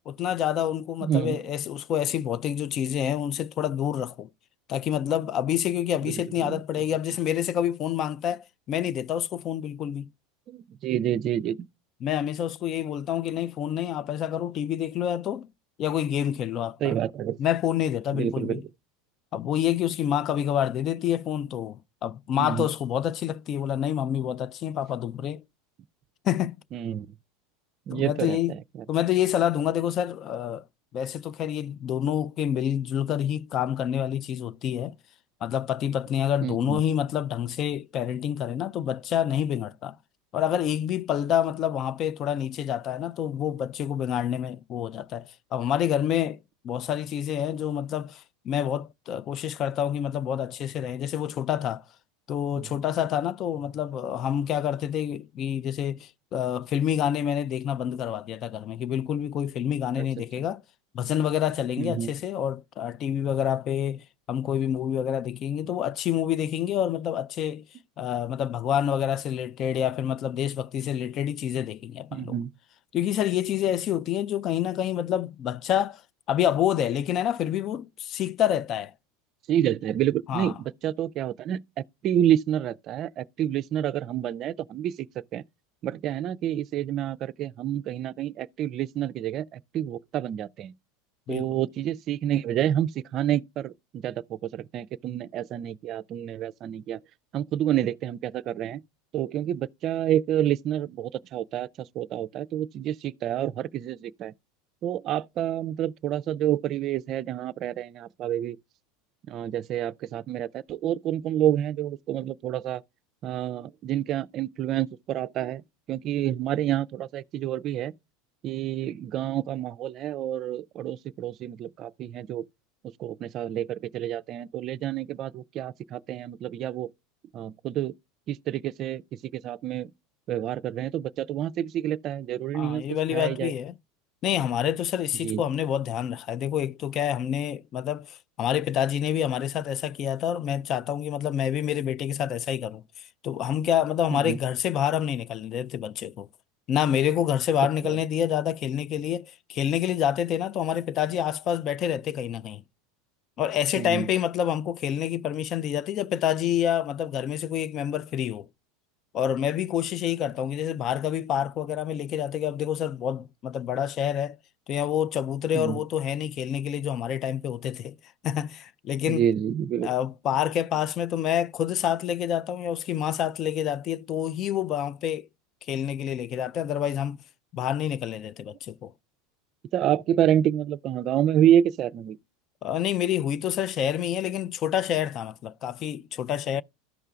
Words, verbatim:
उतना ज्यादा उनको मतलब हम्म। ऐसे उसको ऐसी भौतिक जो चीजें हैं उनसे थोड़ा दूर रखो, ताकि मतलब अभी से, क्योंकि अभी से इतनी आदत पड़ेगी। अब जैसे मेरे से कभी फोन मांगता है, मैं नहीं देता उसको फोन बिल्कुल भी। जी जी जी जी। मैं हमेशा उसको यही बोलता हूँ कि नहीं, फोन नहीं, आप ऐसा करो टीवी देख लो या तो, या कोई गेम खेल लो आपका। सही बात है। मैं फोन नहीं देता बिल्कुल बिल्कुल भी। बिल्कुल। अब वो ये कि उसकी माँ कभी कभार दे देती है फोन, तो अब माँ तो हम्म उसको बहुत अच्छी लगती है, बोला नहीं मम्मी बहुत अच्छी है, पापा तो बुरे। हम्म। तो ये मैं तो तो यही रहता है खैर। तो मैं तो यही सलाह दूंगा, देखो सर, अ, वैसे तो खैर ये दोनों के मिलजुल कर ही काम करने वाली चीज होती है। मतलब पति पत्नी अगर हम्म दोनों हम्म। ही मतलब ढंग से पेरेंटिंग करें ना, तो बच्चा नहीं बिगड़ता। और अगर एक भी पलड़ा मतलब वहां पे थोड़ा नीचे जाता है ना, तो वो बच्चे को बिगाड़ने में वो हो जाता है। अब हमारे घर में बहुत सारी चीजें हैं जो मतलब मैं बहुत कोशिश करता हूँ कि मतलब बहुत अच्छे से रहे। जैसे वो छोटा था, तो छोटा सा था ना, तो मतलब हम क्या करते थे कि जैसे अ, फिल्मी गाने मैंने देखना बंद करवा दिया था घर में, कि बिल्कुल भी कोई फिल्मी गाने नहीं अच्छा अच्छा। देखेगा। भजन वगैरह चलेंगे हम्म अच्छे हम्म। से, और टीवी वगैरह पे हम कोई भी मूवी वगैरह देखेंगे तो वो अच्छी मूवी देखेंगे, और मतलब अच्छे अ, मतलब भगवान वगैरह से रिलेटेड या फिर मतलब देशभक्ति से रिलेटेड ही चीजें देखेंगे अपन हम्म लोग। हम्म। क्योंकि सर ये चीजें ऐसी होती हैं जो कहीं ना कहीं मतलब बच्चा अभी अबोध है, लेकिन है ना फिर भी वो सीखता रहता है। सही रहता है बिल्कुल। नहीं, हाँ बच्चा तो क्या होता है ना, एक्टिव लिसनर रहता है। एक्टिव लिसनर अगर हम बन जाए तो हम भी सीख सकते हैं। बट क्या है ना कि इस एज में आकर के हम कहीं ना कहीं एक्टिव लिसनर की जगह एक्टिव वक्ता बन जाते हैं। बिल्कुल। तो चीजें सीखने की बजाय हम सिखाने पर ज्यादा फोकस रखते हैं कि तुमने ऐसा नहीं किया, तुमने वैसा नहीं किया। हम खुद को नहीं देखते हम कैसा कर रहे हैं। तो क्योंकि बच्चा एक लिसनर बहुत अच्छा होता है, अच्छा श्रोता होता है, तो वो चीजें सीखता है और हर किसी से सीखता है। तो आपका मतलब थोड़ा सा जो परिवेश है जहाँ आप रह रहे हैं, आपका बेबी अ, जैसे आपके साथ में रहता है, तो और कौन कौन लोग हैं जो उसको मतलब थोड़ा सा अ, जिनका इन्फ्लुएंस उस पर आता है? क्योंकि हमारे यहाँ थोड़ा सा एक चीज़ और भी है कि गांव का माहौल है, और अड़ोसी पड़ोसी मतलब काफ़ी हैं जो उसको अपने साथ लेकर के चले जाते हैं। तो ले जाने के बाद वो क्या सिखाते हैं मतलब, या वो अ, खुद किस तरीके से किसी के साथ में व्यवहार कर रहे हैं, तो बच्चा तो वहां से भी सीख लेता है। जरूरी नहीं हाँ है ये उसको वाली सिखाया ही बात भी जाए। है। नहीं हमारे तो सर इस चीज को जी। हमने बहुत ध्यान रखा है। देखो एक तो क्या है, हमने मतलब हमारे पिताजी ने भी हमारे साथ ऐसा किया था, और मैं चाहता हूँ कि मतलब मैं भी मेरे बेटे के साथ ऐसा ही करूँ। तो हम क्या मतलब हम्म हमारे हम्म। घर से बाहर हम नहीं निकलने देते बच्चे को। ना मेरे को घर से बाहर अच्छा। निकलने दिया ज्यादा खेलने के लिए। खेलने के लिए जाते थे ना, तो हमारे पिताजी आसपास बैठे रहते कहीं ना कहीं। और ऐसे हम्म टाइम हम्म। पे ही मतलब हमको खेलने की परमिशन दी जाती जब पिताजी या मतलब घर में से कोई एक मेंबर फ्री हो। और मैं भी कोशिश यही करता हूँ कि जैसे बाहर का भी पार्क वगैरह में लेके जाते, कि अब देखो सर बहुत मतलब बड़ा शहर है, तो यहाँ वो चबूतरे और वो हम्म। तो है नहीं खेलने के लिए जो हमारे टाइम पे होते थे। लेकिन जी जी जी, बिल्कुल। अ, पार्क है पास में, तो मैं खुद साथ लेके जाता हूँ या उसकी माँ साथ लेके जाती है, तो ही वो वहां पे खेलने के लिए लेके जाते हैं, अदरवाइज हम बाहर नहीं निकलने देते बच्चे को। अच्छा, आपकी पेरेंटिंग मतलब कहाँ, गांव में हुई है कि शहर में हुई? अ, नहीं मेरी हुई तो सर शहर में ही है, लेकिन छोटा शहर था, मतलब काफी छोटा शहर।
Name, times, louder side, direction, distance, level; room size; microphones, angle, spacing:
voice 1, 0.1-4.3 4.7-10.1 12.0-15.5 15.8-17.0 17.4-18.6 19.3-25.4 26.2-26.6 27.9-28.5 28.9-30.6 30.9-34.9 35.4-40.0 40.3-46.4 46.6-51.8 52.3-60.6 60.9-67.6 68.0-72.4 72.9-76.0 76.3-78.9 80.3-80.5 91.3-91.5 132.5-133.7 134.2-146.3 146.7-152.6 153.4-158.5 159.1-164.4 164.7-168.0 168.2-169.2 169.8-175.3 175.7-177.2 177.5-178.9 182.6-186.6, left 10 dB, 45° left, 0.4 m, -27 dB
voice 2, 1.0-1.4 6.0-6.6 10.5-11.7 16.8-17.4 18.1-18.6 22.4-22.7 26.7-27.1 27.9-28.6 36.4-36.8 52.6-52.7 60.0-60.1 61.8-62.1 72.1-72.5 79.5-81.6 82.0-85.1 85.3-85.4 85.8-90.7 91.3-97.0 97.3-98.8 99.1-104.3 104.8-108.6 109.3-112.8 113.2-115.6 115.9-117.9 118.4-122.4 123.0-126.9 127.3-127.9 128.3-129.0 129.3-129.9 130.3-132.8 133.1-133.5 135.2-135.4 144.1-144.4 147.8-148.0 153.8-154.1 165.5-165.8 169.1-169.9 179.7-182.2, right 11 dB, 45° right, 0.4 m, -28 dB
14.0 x 5.5 x 2.4 m
hypercardioid pair, 85°, 0 cm